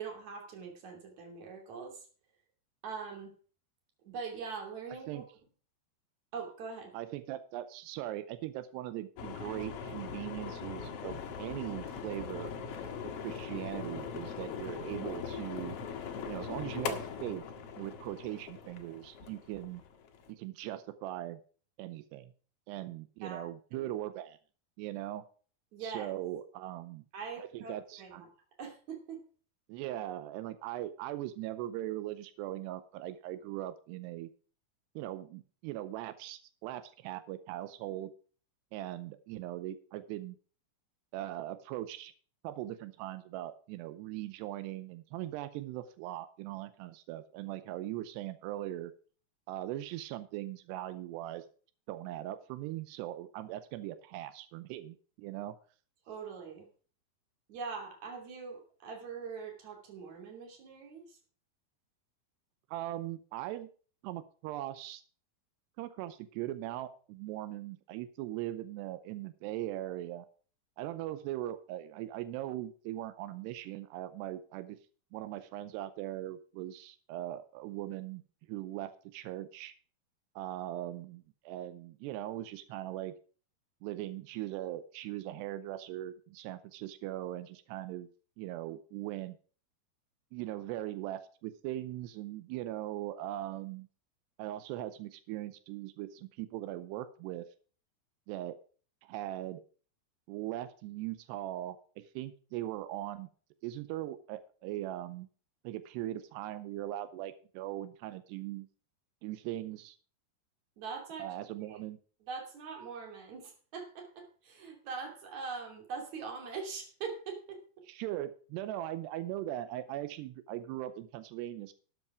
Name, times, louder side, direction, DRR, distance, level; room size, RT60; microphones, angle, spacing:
voice 1, 0.0-2.1 2.8-3.3 4.1-5.2 6.3-7.0 23.2-23.5 23.7-23.9 25.7-26.1 27.1-28.3 28.6-29.2 56.1-56.7 57.5-61.2 110.8-111.3 111.7-111.8 112.2-117.6, right 5 dB, 50° right, 3 dB, 3.7 m, -42 dB
voice 2, 6.9-12.5 13.0-15.8 16.3-17.4 17.8-19.8 20.3-21.4 21.8-22.3 22.7-24.4 24.8-25.2 25.8-27.0 27.4-28.2 29.7-34.3 35.0-38.1 38.7-40.4 41.1-42.1 42.4-48.9 49.5-51.5 51.9-55.6 62.7-63.7 64.0-65.0 65.8-70.3 70.8-74.8 75.1-78.2 78.5-79.7 80.4-83.1 83.8-88.1 88.4-89.4 90.3-93.9 94.4-97.5 98.3-98.6 99.0-99.6 100.3-103.3 103.6-105.3 105.6-108.7 109.2-110.0 111.2-112.0 117.9-121.7, right 14 dB, 90° right, 13 dB, 2.8 m, -40 dB
sound 1, 9.2-20.3, left 6 dB, 70° left, 1.4 m, -41 dB
12.0 x 8.2 x 4.8 m, 0.40 s
omnidirectional pair, 4.7 m